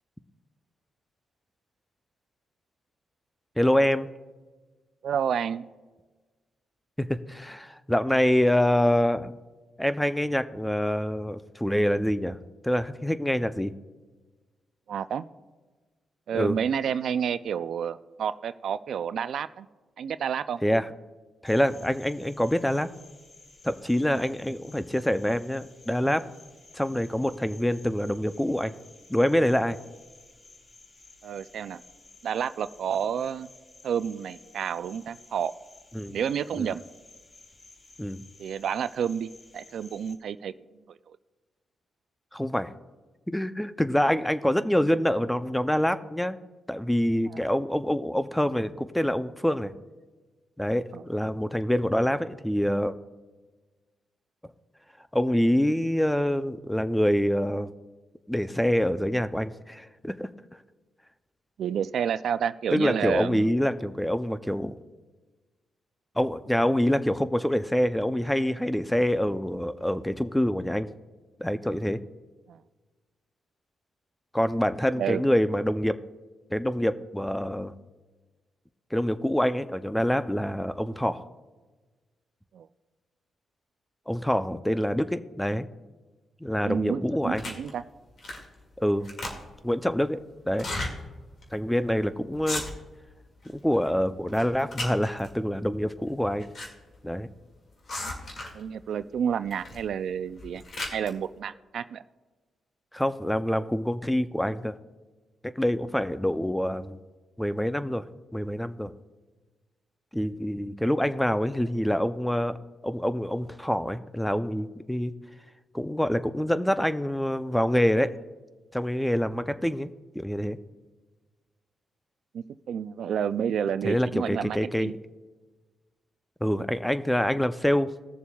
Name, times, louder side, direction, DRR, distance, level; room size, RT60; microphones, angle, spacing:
voice 1, 3.6-4.1 7.0-9.3 9.8-12.4 12.6-13.7 16.3-16.6 20.6-20.9 21.4-22.9 23.6-26.3 26.7-28.7 29.1-29.8 35.9-36.2 36.5-36.7 38.0-38.2 42.3-42.7 43.3-46.4 46.7-49.7 50.6-52.9 55.1-57.7 58.3-60.3 62.7-64.8 66.2-70.9 71.4-72.0 74.3-76.0 76.5-77.7 78.9-81.2 84.1-85.7 86.4-87.4 88.8-89.1 89.6-90.2 90.5-90.7 91.5-92.7 93.5-96.5 97.0-97.3 102.9-104.8 105.4-107.0 107.4-108.0 108.3-108.9 110.1-112.6 112.8-115.1 115.7-118.1 118.7-120.6 123.8-124.9 126.4-127.9, equal, 5° left, 12 dB, 0.5 m, -26 dB
voice 2, 5.0-5.6 14.9-15.2 16.3-19.7 20.0-20.6 24.1-24.2 31.2-31.8 32.2-33.5 33.8-35.5 36.1-36.8 38.4-40.5 40.9-41.2 47.3-47.4 50.9-51.0 61.6-63.5 72.5-72.6 75.0-75.2 82.5-82.7 86.6-87.8 98.5-100.6 100.9-102.0 122.3-124.9, right 8 dB, 70° right, 14 dB, 0.3 m, -30 dB
Cricket, 21.4-40.1, left 3 dB, 35° left, 1.3 m, -54 dB
sound 1, 87.3-87.7 88.2-88.5 88.8-89.7 90.5-90.9 91.4-91.5 91.8-92.0 92.3-93.0 93.4-93.9 94.3-95.3 96.1-96.7 96.9-97.0 97.9-98.7 99.5-99.8 100.3-101.1, left 2 dB, 55° left, 2.1 m, -35 dB
19.0 x 7.0 x 2.3 m, 1.3 s
cardioid pair, 90°, 0 cm